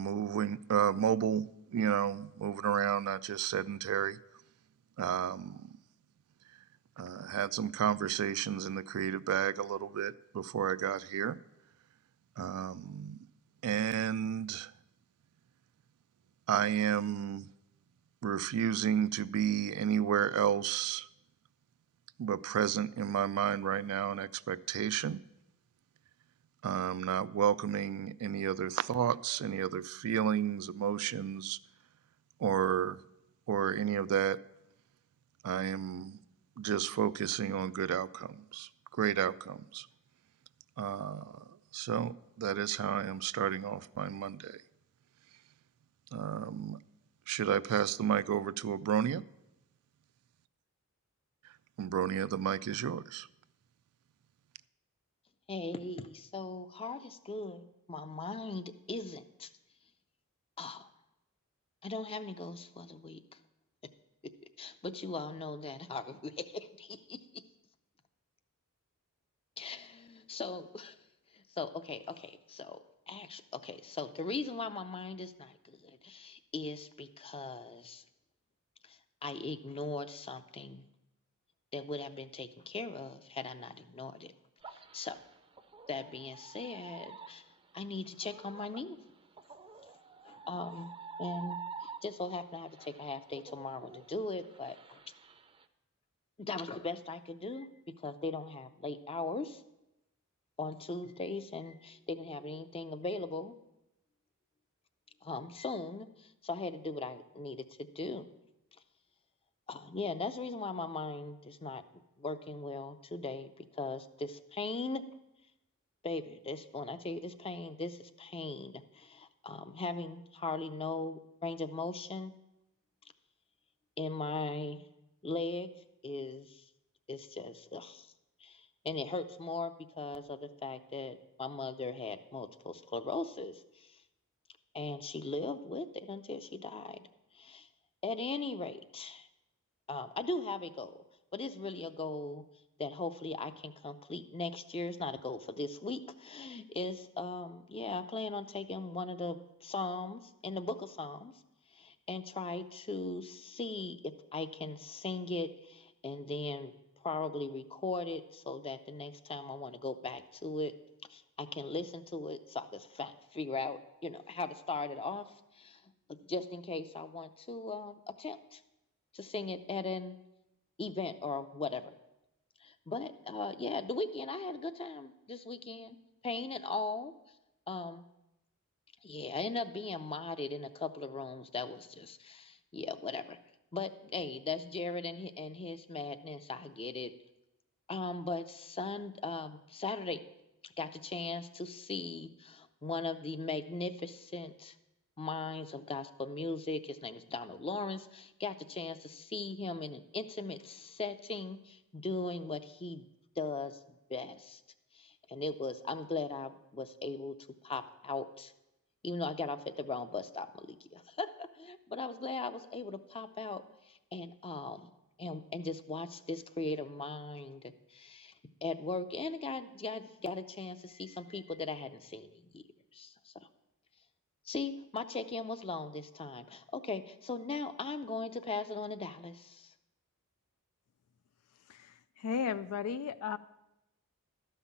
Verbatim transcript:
moving, uh, mobile, you know, moving around, not just sedentary. Um, uh, had some conversations in the creative bag a little bit before I got here. Um, and I am refusing to be anywhere else but present in my mind right now in expectation. I'm not welcoming any other thoughts, any other feelings, emotions, or or any of that. I am just focusing on good outcomes, great outcomes. Uh, so that is how I am starting off my Monday. Um, should I pass the mic over to Abronia? Abronia, the mic is yours. Hey, so heart is good. My mind isn't. Oh, I don't have any goals for the week. But you all know that already. so, so, okay, okay, so, actually, okay, so the reason why my mind is not good is because I ignored something that would have been taken care of had I not ignored it. So, that being said, I need to check on my knee. Um, and just so happen I have to take a half day tomorrow to do it, but that was the best I could do because they don't have late hours on Tuesdays and they didn't have anything available um, soon, so I had to do what I needed to do. Uh, yeah, that's the reason why my mind is not working well today, because this pain, baby, this when I tell you this pain, this is pain. Um, having hardly no range of motion in my leg is is just, ugh. And it hurts more because of the fact that my mother had multiple sclerosis and she lived with it until she died. At any rate, um, I do have a goal, but it's really a goal that hopefully I can complete next year. It's not a goal for this week. Is um yeah, I plan on taking one of the Psalms in the book of Psalms and try to see if I can sing it and then probably record it so that the next time I want to go back to it, I can listen to it so I can figure out, you know, how to start it off, just in case I want to um, attempt to sing it at an event or whatever. But uh, yeah, the weekend, I had a good time this weekend, pain and all. Um, yeah, I ended up being modded in a couple of rooms. That was just, yeah, whatever. But hey, that's Jared and his, and his madness. I get it. Um, but sun, um, Saturday, got the chance to see one of the magnificent minds of gospel music. His name is Donald Lawrence. Got the chance to see him in an intimate setting doing what he does best. And it was, I'm glad I was able to pop out, even though I got off at the wrong bus stop, Malikia. But I was glad I was able to pop out and um and and just watch this creative mind at work. And I got, got, got a chance to see some people that I hadn't seen in years. So, see, my check-in was long this time. Okay, so now I'm going to pass it on to Dallas. Hey, everybody. Uh,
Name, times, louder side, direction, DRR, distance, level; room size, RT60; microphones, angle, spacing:
voice 1, 0.0-4.2 5.0-5.7 7.0-11.4 12.4-13.2 13.6-14.7 16.5-17.5 18.2-21.1 22.2-25.2 26.6-31.6 32.4-33.0 33.5-34.4 35.4-36.2 36.6-39.9 40.8-44.6 46.1-46.8 47.3-49.2 51.8-53.3, right 9 dB, 75° right, 18 dB, 0.3 m, -32 dB
voice 2, 55.5-59.5 60.6-60.9 61.8-63.2 64.2-64.3 64.6-67.2 69.6-71.0 71.3-78.0 78.8-80.8 81.7-84.3 84.9-85.2 85.9-87.4 87.7-89.0 90.2-90.9 91.2-95.0 96.4-97.7 98.0-99.6 100.6-103.5 105.2-108.3 109.7-111.8 112.2-115.0 116.0-122.3 124.0-124.9 125.2-125.7 126.0-126.6 127.1-128.1 128.4-133.9 134.7-137.1 137.3-137.7 138.0-139.3 139.9-141.0 141.3-142.4 142.8-151.3 151.7-156.7 157.0-160.7 161.1-165.3 165.6-165.8 166.1-168.6 169.1-170.2 170.8-171.9 172.6-176.0 176.2-177.1 177.7-178.0 179.0-183.4 183.7-187.1 187.9-190.2 190.6-194.7 195.2-203.1 203.4-203.8 204.1-204.6 204.9-207.4 207.6-208.5 209.0-214.9 215.2-218.3 218.6-222.6 222.9-223.3 224.5-229.7, left 3 dB, 25° left, 12 dB, 0.5 m, -39 dB
sound 1, 84.6-92.4 92.7-95.6, right 5 dB, 25° right, 0.5 m, -48 dB
voice 3, 231.7-233.4, left 7 dB, 90° left, 16 dB, 0.4 m, -35 dB
13.0 x 5.6 x 7.1 m, 0.90 s
head